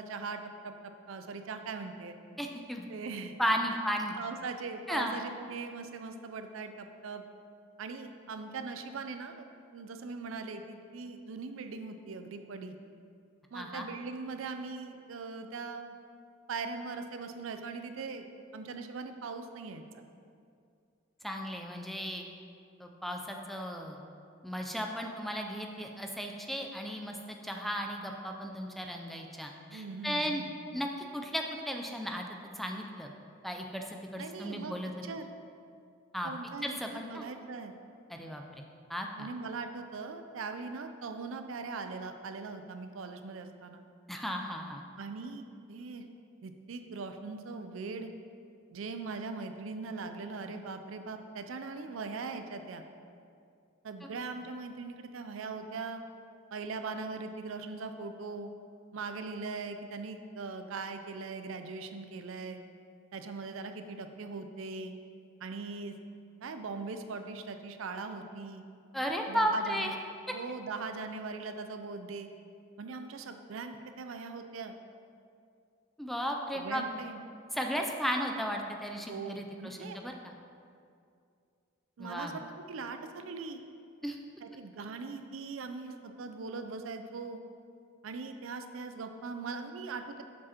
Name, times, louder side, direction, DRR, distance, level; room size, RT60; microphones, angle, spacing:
voice 1, 0.0-2.1 2.9-3.3 4.2-7.2 7.8-12.8 13.5-15.8 16.5-18.3 18.5-20.0 29.7-30.5 34.2-34.7 35.0-35.3 36.2-36.6 37.1-37.7 39.2-43.8 45.0-46.0 46.4-48.1 48.7-52.8 53.8-56.0 56.5-58.5 58.9-62.6 63.1-64.9 65.4-66.0 66.4-68.6 69.3-69.9 70.3-72.3 72.8-74.8 76.5-77.2 79.1-80.0 82.0-82.3 82.7-83.6 84.4-87.4 88.0-90.2, right 4 dB, 75° right, 7 dB, 0.5 m, -40 dB
voice 2, 2.4-2.8 3.4-4.2 4.9-5.2 13.5-13.9 21.2-22.2 22.8-24.0 24.4-27.2 27.4-30.4 30.7-30.9 31.1-32.3 32.5-33.1 33.4-34.9 36.1-36.3 36.6-37.2 38.1-38.6 38.9-39.3 44.1-44.8 54.0-54.1 68.9-69.9 76.0-76.8 77.5-80.3 82.0-82.4 84.0-84.2, equal, ahead, 2 dB, 0.4 m, -35 dB
7.0 x 5.0 x 4.2 m, 2.4 s
head